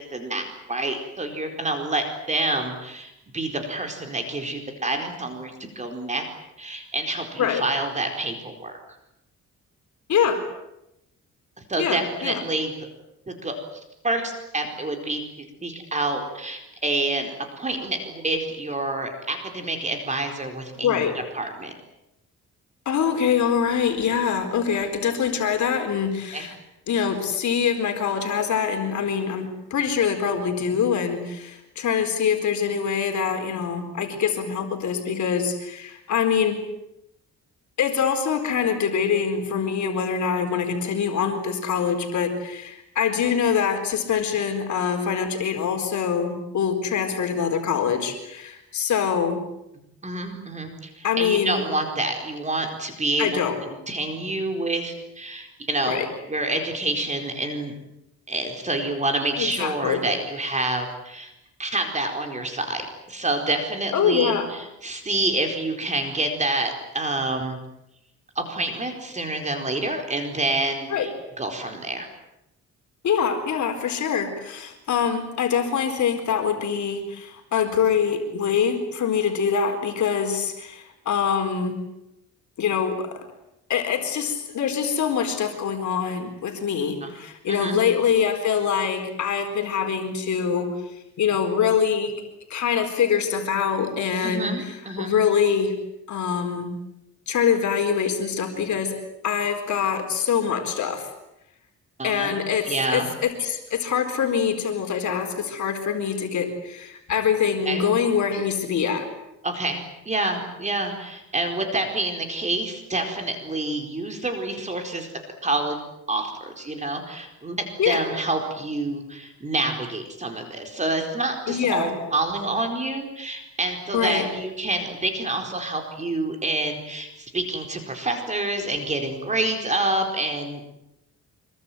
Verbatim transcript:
in that, right? So you're gonna let them be the person that gives you the guidance on where to go next and help you Right. file that paperwork. Yeah. So Yeah. Yeah. definitely the, the go, first step it would be to seek out an appointment with your academic advisor within your Right. department. Okay, all right. Yeah. Okay, I could definitely try that and, Okay. you know, see if my college has that. And I mean, I'm pretty sure they probably do, and try to see if there's any way that, you know, I could get some help with this because, I mean, it's also kind of debating for me whether or not I want to continue on with this college, but I do know that suspension of financial aid also will transfer to the other college. So, Mhm, mhm. I And you don't mean, want that. You want to be I able to don't. continue with, you know, Right. your education and and so you wanna make sure Exactly. that you have have that on your side. So Oh, definitely yeah. see if you can get that, um, appointment sooner than later and then Right. go from there. Yeah, yeah, for sure. Um, I definitely think that would be a great way for me to do that because, um, you know, uh, it, it's just there's just so much stuff going on with me. Uh, You know, mhm, lately I feel like I've been having to, you know, really kind of figure stuff out and mhm, mhm. really um try to evaluate some stuff because I've got so much stuff. And Uh-huh. it's it's Yeah. it's it's hard for me to multitask, it's hard for me to get everything Okay. going where it needs to be at. Okay. Yeah, yeah. And with that being the case, definitely use the resources that the college offers, you know? Let Yeah, them help you navigate some of this. So it's not just all yeah, falling on you. And so that right, you can they can also help you in speaking to professors and getting grades up and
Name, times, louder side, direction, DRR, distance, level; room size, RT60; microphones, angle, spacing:
voice 1, 0.1-6.2 6.6-8.8 11.7-12.7 13.3-13.6 14.0-15.2 15.6-17.3 17.6-21.1 21.3-21.7 26.3-26.5 50.0-53.4 53.9-57.8 58.3-61.3 61.6-67.6 68.4-71.1 71.4-72.1 87.0-87.1 87.5-87.8 94.2-95.2 102.0-102.3 102.7-103.1 107.7-107.9 109.4-109.8 110.1-115.1 115.4-115.8 116.1-130.8, right 2 dB, 25° right, 4 dB, 4.5 m, -27 dB
voice 2, 10.1-10.4 11.7-12.4 20.8-21.2 22.9-26.6 26.9-36.6 37.8-49.4 51.0-51.6 53.2-53.6 55.9-56.1 59.4-60.0 63.9-64.5 70.9-71.1 73.0-81.7 82.6-83.2 83.7-92.1 92.5-95.7 96.1-96.7 97.3-99.0 99.2-101.1 102.0-109.1 117.8-118.0 121.5-121.9 123.9-124.2, left 7 dB, 70° left, 5 dB, 4.4 m, -24 dB
26.0 x 23.0 x 9.2 m, 0.86 s
cardioid pair, 120°, 31 cm